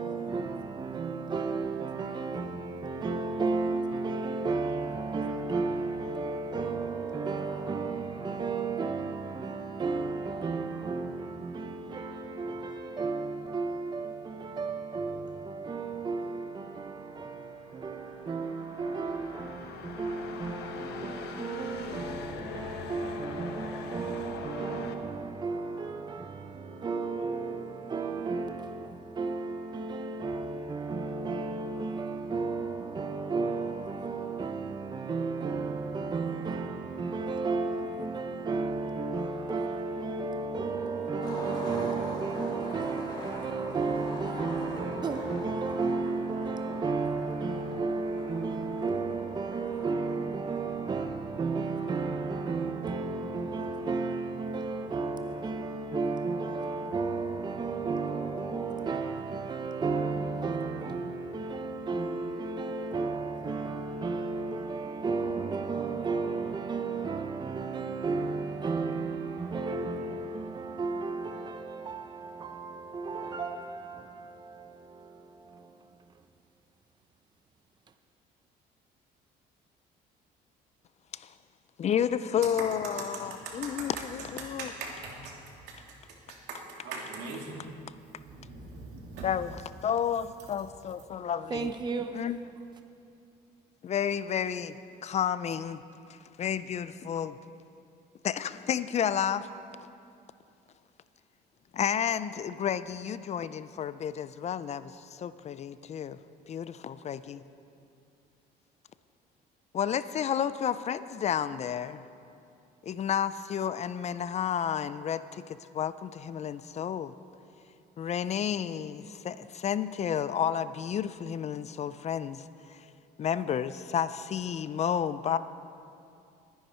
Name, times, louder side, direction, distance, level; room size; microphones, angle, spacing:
voice 1, 0.0-76.2 91.5-92.2, right 4 dB, 25° right, 0.7 m, -33 dB
sound 1, 17.0-25.0, left 7 dB, 85° left, 0.9 m, -43 dB
Skateboard, 41.2-51.4, left 1 dB, 25° left, 3.1 m, -43 dB
voice 2, 81.8-84.7 89.2-89.6 89.8-91.7 92.1-92.4 93.8-95.8 96.1-97.4 98.2-99.5 101.7-106.2 106.5-107.4 109.7-112.1 112.8-117.1 118.0-122.9 123.2-125.4, left 8 dB, 40° left, 0.4 m, -31 dB
voice 3, 83.4-83.9 84.4-85.3 85.7-85.8 86.3-87.6 88.2-89.3, right 4 dB, 80° right, 2.7 m, -41 dB
20.0 x 10.5 x 4.4 m
cardioid pair, 110°, 17 cm